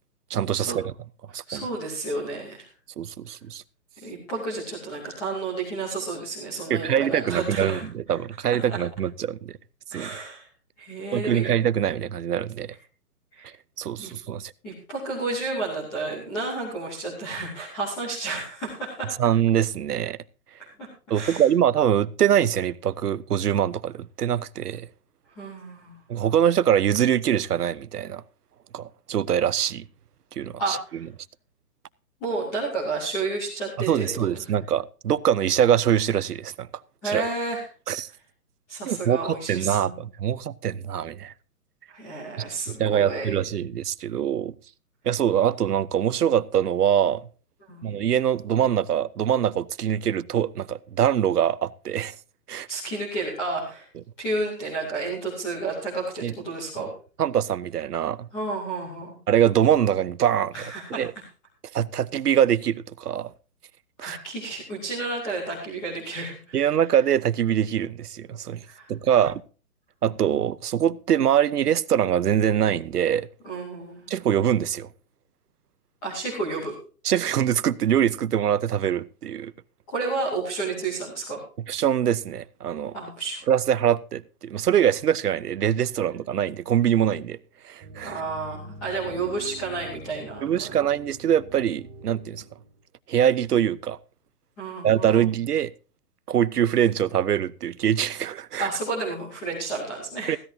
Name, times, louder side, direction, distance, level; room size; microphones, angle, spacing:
voice 1, 0.3-0.9 1.3-1.7 3.0-3.6 6.7-9.6 9.9-10.1 11.1-12.7 13.8-14.5 19.2-20.2 21.1-24.9 26.1-28.2 28.7-29.9 30.4-30.8 33.9-36.7 37.0-37.3 37.9-38.1 38.9-41.3 42.8-44.5 45.0-47.2 47.8-52.2 52.5-52.7 56.2-56.3 57.2-58.3 59.3-61.1 61.7-63.3 64.0-64.2 66.5-69.4 70.0-73.3 74.1-74.9 77.0-79.5 81.7-82.9 83.5-87.4 87.6-88.2 90.4-92.4 93.1-94.0 94.8-95.7 96.3-98.7 100.3-100.4, right 9 dB, 75° right, 0.9 m, -23 dB
voice 2, 1.5-2.6 4.0-8.2 9.9-10.5 10.8-11.5 13.3-13.5 14.0-14.1 14.6-19.1 21.1-21.4 25.3-26.0 30.6-31.0 32.2-34.1 37.0-37.6 38.7-40.0 41.9-43.4 47.7-47.9 52.7-53.9 54.2-56.9 58.3-59.2 60.5-61.0 64.0-66.7 68.7-69.2 73.4-74.1 76.0-76.7 79.9-81.4 82.9-83.4 88.0-90.7 94.6-95.1 98.6-100.4, right 3 dB, 5° left, 0.7 m, -31 dB
sound 1, 87.8-92.8, right 2 dB, 15° right, 2.3 m, -44 dB
15.5 x 13.5 x 2.7 m
hypercardioid pair, 175°, 46 cm